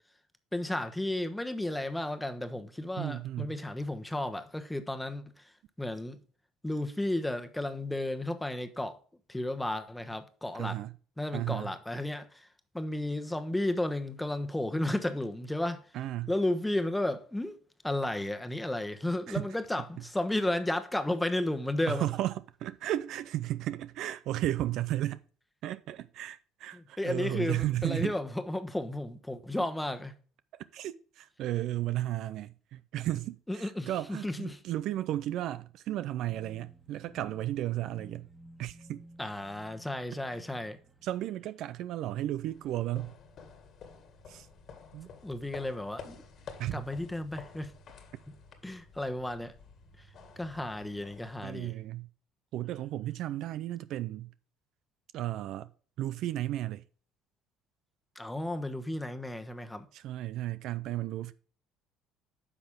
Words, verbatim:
เป็นฉากที่ไม่ได้มีอะไรมากแล้วกันแต่ผมคิดว่าอืมอืมมันเป็นฉากที่ผมชอบอะก็คือตอนนั้นเหมือนลูฟี่จะกำลังเดินเข้าไปในเกาะทิวเรบาร์กนะครับเกาะหลักอ่าฮะน่าจะอ่าฮะเป็นเกาะหลักแต่ทีเนี้ยมันมีซอมบี้ตัวหนึ่งกำลังโผล่ขึ้นมาจากหลุมใช่ป่ะอ่าแล้วลูฟี่มันก็แบบอืมอะไรอะอันนี้อะไรแล้วมันก็จับซอมบี้ตัวนั้นยัดกลับลงไปในหลุมเหมือนเดิมอะโอเคผมจำได้แล้วเฮ้ยเอออันนี้คือผมจำได้เป็นอะไรที่แบบผมผมผมผมชอบมาก เออเออมันฮาไงก็ลูฟี่มันคงคิดว่าขึ้นมาทำไมอะไรเงี้ยแล้วก็กลับลงไปที่เดิมซะอะไรเงี้ย อ่าใช่ใช่ใช่ซอมบี้มันก็กะขึ้นมาหลอกให้ลูฟี่กลัวบ้างลูฟี่ก็เลยแบบว่ากลับไปที่เดิมไปอะไรประมาณเนี้ยก็หาดีอันนี้ก็เอหาดีอโหแต่ของผมที่จำได้นี่น่าจะเป็นเอ่อลูฟี่ไนท์แมร์เลยอ๋อเป็นลูฟี่ไนท์แมร์ใช่ไหมครับใช่ใช่การแปลงเป็นลูฟ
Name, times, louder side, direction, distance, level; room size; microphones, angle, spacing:
voice 1, 0.5-6.2 6.6-9.0 9.3-10.8 11.2-12.5 12.7-15.9 16.3-17.6 17.8-22.1 26.7-30.1 33.5-34.6 39.2-40.8 45.2-46.2 46.7-47.7 48.6-49.5 50.0-50.1 50.4-51.7 58.1-59.9, left 1 dB, 10° left, 1.1 m, -33 dB
voice 2, 3.0-3.6 10.5-10.9 11.3-11.7 15.9-16.3 19.3-19.4 21.9-22.3 22.6-25.2 25.6-28.1 30.5-38.3 38.6-39.0 41.0-43.1 44.3-44.5 44.9-45.1 46.6-46.8 51.4-52.1 52.5-54.3 55.1-55.7 56.0-56.8 59.9-61.3, right 14 dB, 65° right, 0.4 m, -34 dB
sound 1, 36.0-41.1, right 1 dB, 10° right, 1.6 m, -54 dB
sound 2, 42.3-52.0, left 5 dB, 55° left, 2.0 m, -51 dB
9.9 x 5.9 x 3.6 m
supercardioid pair, 85°, 0 cm